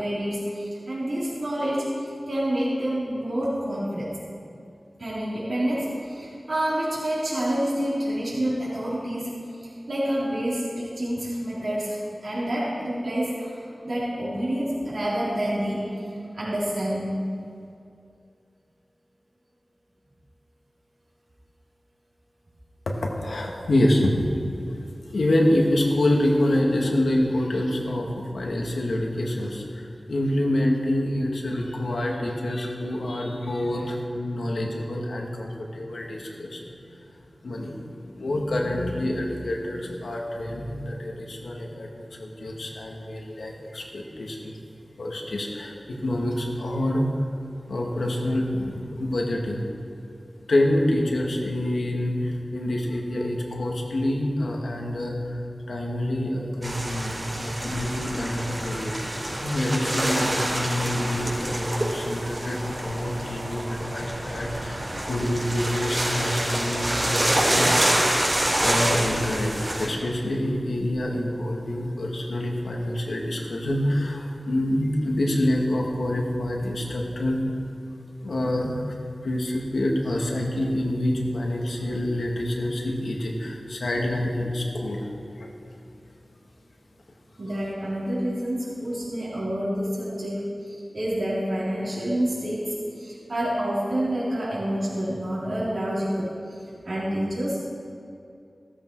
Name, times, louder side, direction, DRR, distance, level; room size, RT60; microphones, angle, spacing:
voice 1, 0.0-4.2 5.0-15.8 16.1-17.2 87.4-92.7 92.9-97.6, right 1 dB, 75° right, -9 dB, 3.9 m, -28 dB
voice 2, 22.9-24.2 25.1-36.8 37.4-44.6 45.0-47.1 47.7-49.6 50.5-55.4 55.7-68.1 68.6-77.4 78.2-78.8 79.2-85.1 85.4-85.5, left 1 dB, 90° left, 0 dB, 2.1 m, -27 dB
sound 1, 56.6-69.9, right 1 dB, 35° right, 4.2 m, -27 dB
14.5 x 13.5 x 4.8 m, 2.6 s
cardioid pair, 45°, 0 cm